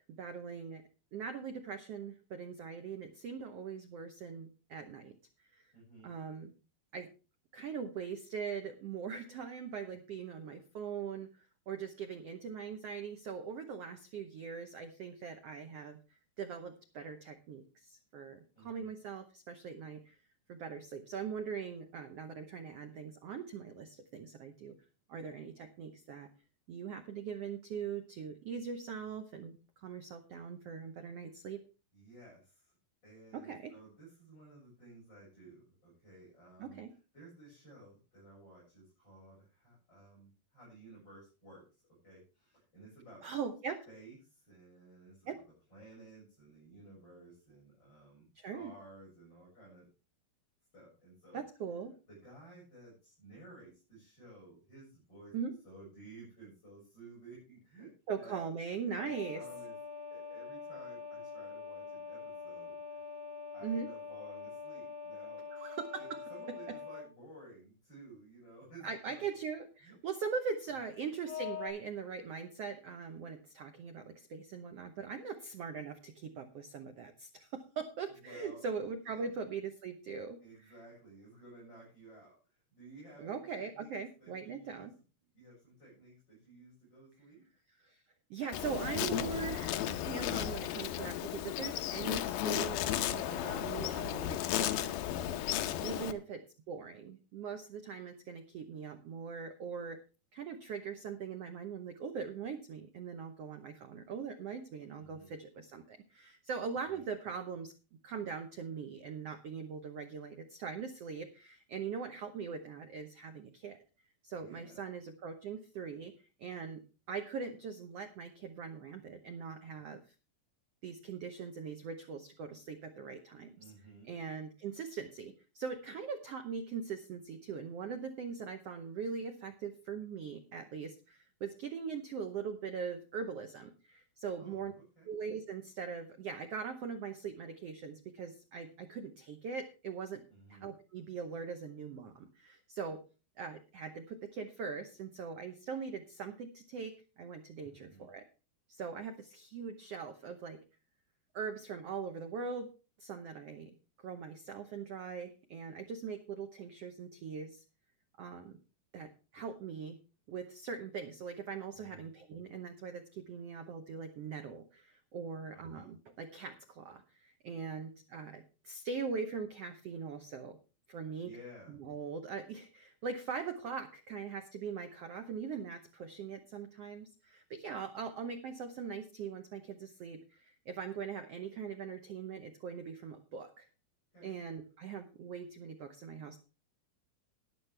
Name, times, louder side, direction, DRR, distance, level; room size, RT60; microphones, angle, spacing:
voice 1, 0.2-0.8 1.1-5.1 5.5-5.6 6.0-6.5 6.9-7.1 7.5-16.0 16.4-20.2 20.5-24.7 25.1-26.3 26.7-31.6 33.3-33.7 36.6-36.9 43.2-43.8 45.3-45.4 48.3-48.7 51.3-51.9 55.3-55.5 58.1-59.4 63.6-63.9 65.5-66.0 68.8-80.4 80.7-80.8 83.2-84.9 87.8-88.0 88.3-95.4 95.8-96.4 96.7-100.0 100.3-107.7 108.0-113.8 114.2-116.1 116.4-116.8 117.1-120.0 120.8-123.6 124.1-134.7 135.0-140.2 140.5-143.0 143.4-148.2 148.7-150.6 151.3-152.7 153.0-153.7 154.0-157.6 158.2-158.6 158.9-160.0 160.3-170.6 170.9-171.3 171.7-183.7 184.2-186.4, right 6 dB, 90° right, 6 dB, 1.3 m, -41 dB
voice 2, 5.7-6.1 18.5-18.9 31.9-32.8 33.0-36.8 37.1-41.6 42.0-43.2 43.9-45.4 45.7-48.3 48.5-49.9 50.7-51.4 52.1-55.3 55.6-57.9 58.1-58.5 58.9-59.7 60.1-63.0 63.5-65.5 66.0-69.2 69.8-69.9 78.2-78.6 79.0-79.3 80.4-83.9 84.2-84.9 85.3-87.4 95.7-96.1 105.0-105.3 106.8-107.0 114.3-114.8 123.6-124.1 134.3-135.1 140.3-140.6 147.7-148.1 161.8-162.0 165.5-165.9 171.2-171.7 184.1-184.4, right 2 dB, 30° left, -7 dB, 8.1 m, -55 dB
sound 1, 59.0-67.1 71.2-71.7, left 5 dB, 45° right, 5.1 m, -44 dB
Insect, 88.5-96.1, left 12 dB, 85° left, 2.6 m, -34 dB
13.5 x 11.0 x 3.3 m, 0.33 s
omnidirectional pair, 4.2 m